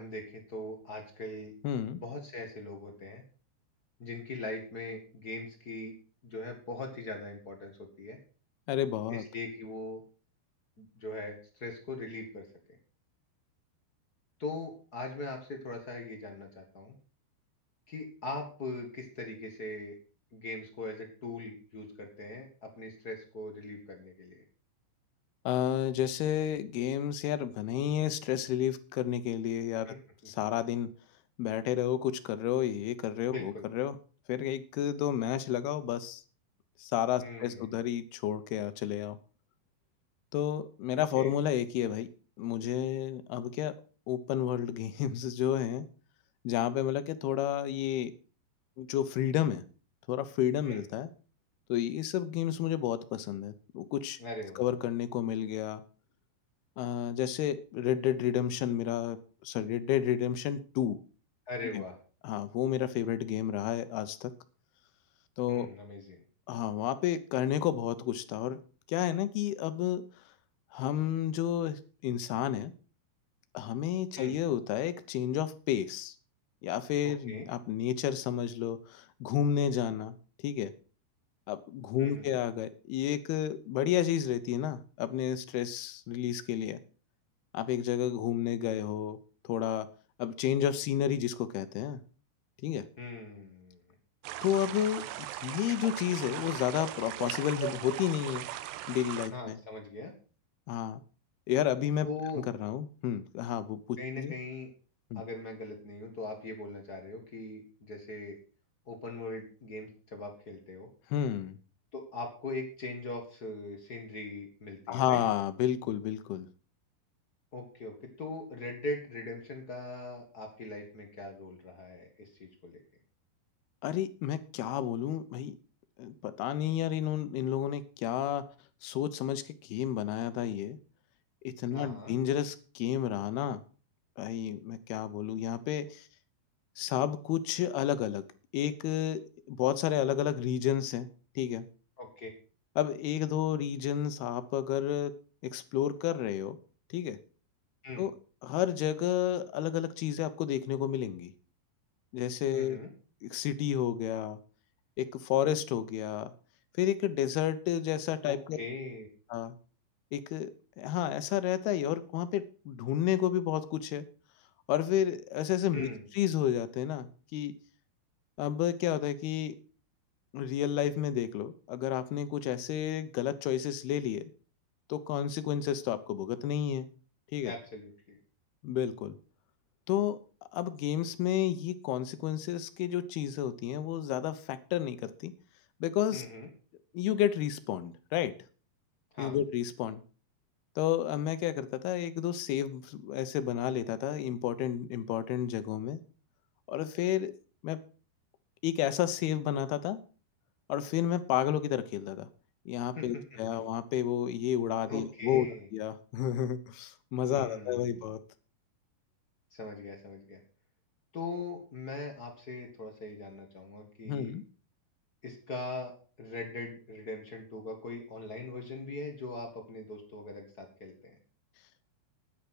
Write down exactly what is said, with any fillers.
हम देखें तो आजकल हुँ। बहुत से ऐसे लोग होते हैं जिनकी लाइफ में गेम्स की जो है बहुत ही ज़्यादा इम्पोर्टेंस होती है अरे बहुत! इसलिए कि वो जो है स्ट्रेस को रिलीव कर सकें। तो आज मैं आपसे थोड़ा-सा ये जानना चाहता हूँ कि आप किस तरीके से गेम्स को एज़ अ टूल यूज़ करते हैं अपनी स्ट्रेस को रिलीव करने के लिए? अ, जैसे गेम्स यार बने ही हैं स्ट्रेस रिलीफ़ करने के लिए यार। सारा दिन बैठे रहो, कुछ कर रहे हो, ये कर रहे हो, वो बिल्कुल। कर रहे हो, फिर एक दो मैच लगाओ बस, सारा स्ट्रेस हुँ, उधर ही छोड़ के अ, चले आओ। तो मेरा ओके। फ़ॉर्मूला एक ही है भाई, मुझे अब क्या ओपन वर्ल्ड गेम्स जो हैं, जहाँ पे मतलब कि थोड़ा ये जो फ्रीडम है, थोड़ा फ्रीडम हुँ, मिलता है, तो ये सब गेम्स मुझे बहुत पसंद है। वो कुछ अरे वाह! डिस्कवर करने को मिल गया। अ, जैसे रेड डेड रिडेम्पशन मेरा sorry red dead redemption to अरे गेम वाह! हाँ, वो मेरा फ़ेवरेट गेम रहा है आज तक। तो हुँ, अमेज़िंग। हाँ, वहाँ पे करने को बहुत कुछ था और क्या है ना कि अब हम जो इंसान हैं, हमें हुँ, चाहिए होता है एक चेंज ऑफ पेस या ओके। फिर आप नेचर समझ लो, घूमने जाना, ठीक है? आप घूम के हुँ, आ गए, ये एक बढ़िया चीज़ रहती है ना, अपने स्ट्रेस रिलीज़ के लिए। आप एक जगह घूमने गए हो, थोड़ा अब चेंज ऑफ सीनरी जिसको कहते हैं, ठीक है? हुँ, तो अब ये जो चीज़ है, वो ज़्यादा प्रो पॉसिबल हो होती नहीं है डेली लाइफ़ हाँ, में। समझ गया। हाँ, यार अभी मैं प्लान तो कर रहा हूँ हुँ, हाँ, वो कहीं न पूछिए? कहीं हुँ, अगर मैं गलत नहीं हूँ तो आप ये बोलना चाह रहे हो कि जैसे ओपन वर्ल्ड गेम्स जब आप खेलते हो हुँ। तो आपको एक चेंज ऑफ सीनरी मिलती है, राइट? हाँ, बिल्कुल, बिल्कुल। Okay, okay. तो रेड डेड रिडेम्पशन का आपकी लाइफ में क्या रोल रहा है इस चीज़ को लेके? अरे! मैं क्या बोलूँ भई अ, पता नहीं यार इन्हों इन लोगों ने क्या सोच समझ के गेम बनाया था ये। इतना हाँ, हाँ। डेंजरस गेम रहा ना, भाई मैं क्या बोलूँ यहाँ पे सब कुछ अलग-अलग। एक बहुत सारे अलग-अलग रीजन्स हैं, ठीक है? ओके। अब एक दो रीजन्स आप अगर एक्सप्लोर कर रहे हो, ठीक है? हुँ, तो हर जगह अलग-अलग चीज़ें आपको देखने को मिलेंगी। जैसे हुँ, हुँ। एक सिटी हो गया, एक फॉरेस्ट हो गया, फिर एक डेज़र्ट जैसा टाइप का ओके। था, एक हाँ, ऐसा रहता ही है और वहाँ पे ढूँढने को भी बहुत कुछ है। और फिर ऐसे-ऐसे हुँ, मिस्ट्रीज़ हो जाते हैं ना कि अब क्या होता है कि रियल लाइफ़ में देख लो, अगर आपने कुछ ऐसे गलत चॉइसेस ले लिए, तो कॉन्सिक्वेंसेस तो आपको भुगतने ही हैं, ठीक है? एब्सोल्युटली। बिल्कुल। तो अब गेम्स में ये कॉन्सिक्वेंसेस की जो चीज़ें होती हैं, वो ज़्यादा फैक्टर नहीं करती because hmm, hmm. You get respond, right? You हाँ, गेट रिस्पॉन्ड। तो अ, मैं क्या करता था एक दो सेव ऐसे बना लेता था इम्पोर्टेंट इम्पोर्टेंट जगहों में और फिर मैं एक ऐसा सेव बनाता था और फिर मैं पागलों की तरह खेलता था। यहाँ पे गया, वहाँ पे वो ये उड़ा दिया, ओके। वो उड़ा दिया। मज़ा आता था भाई हुँ, बहुत। समझ गया, समझ गया। तो मैं आपसे थोड़ा-सा ये जानना चाहूँगा हुँ। कि इसका रेड डेड रिडेम्पशन टू का कोई ऑनलाइन वर्ज़न भी है जो आप अपने दोस्तों वगैरह के साथ खेलते हैं?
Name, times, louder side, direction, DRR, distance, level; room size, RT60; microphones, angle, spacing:
voice 1, 0.0-1.5 1.9-3.2 4.0-5.9 6.2-8.2 9.1-10.0 10.8-12.8 14.4-16.9 17.9-20.0 20.3-24.4 29.8-30.0 33.3-33.7 37.2-37.8 41.1-41.3 50.6-50.8 54.2-54.7 61.5-61.9 65.5-66.2 74.1-74.4 77.0-77.5 82.0-82.4 93.0-93.8 99.3-100.1 102.0-102.4 104.0-104.7 105.1-108.4 108.9-110.9 111.9-115.2 117.5-122.8 131.7-132.1 142.0-142.3 147.8-148.1 152.5-152.9 158.3-159.1 165.7-166.0 177.4-178.2 186.1-186.5 189.1-189.4 202.9-203.0 204.8-205.7 207.3-208.0 209.5-210.4 211.1-214.4 215.2-221.2, left 2 dB, 55° left, 4 dB, 1.0 m, -41 dB
voice 2, 1.6-2.0 8.7-9.2 25.5-29.9 30.3-30.9 31.4-34.0 34.3-36.2 36.8-39.2 40.3-42.1 42.4-43.7 44.1-45.9 46.4-48.1 48.8-49.6 50.1-51.1 51.7-54.2 54.6-55.8 56.8-59.2 59.4-61.0 61.7-61.8 62.2-64.3 65.4-65.7 66.5-68.6 68.9-70.0 70.7-72.7 73.5-76.1 76.6-80.2 80.4-80.7 81.5-86.8 87.5-89.2 89.4-89.9 90.2-92.0 92.6-92.9 94.4-95.0 95.3-98.5 98.9-99.6 100.7-101.0 101.5-102.1 102.6-104.3 105.1-105.2 111.1-111.6 114.9-116.5 123.8-125.5 126.0-128.4 128.8-130.8 131.4-133.6 134.2-136.1 136.8-138.2 138.5-139.2 139.5-141.1 141.4-141.7 142.8-145.1 145.5-146.6 146.9-147.2 148.0-148.1 148.4-151.3 152.1-152.8 153.2-154.4 155.0-156.3 156.8-158.6 159.3-159.6 160.1-160.5 160.8-164.1 164.7-165.9 166.1-167.5 168.4-169.5 170.3-174.3 174.9-176.9 177.3-177.5 178.6-179.2 179.9-180.2 180.5-185.3 185.8-186.3 186.9-188.3 189.2-190.0 190.8-196.0 196.7-197.3 197.6-197.8 198.6-200.0 200.7-202.3 202.7-205.5 205.7-208.2 214.1-214.4, left 11 dB, 75° left, 12 dB, 2.7 m, -31 dB
sound 1, 94.2-99.3, right 13 dB, 85° right, 2.8 m, -39 dB
10.0 x 10.0 x 6.1 m, 0.38 s
omnidirectional pair, 4.9 m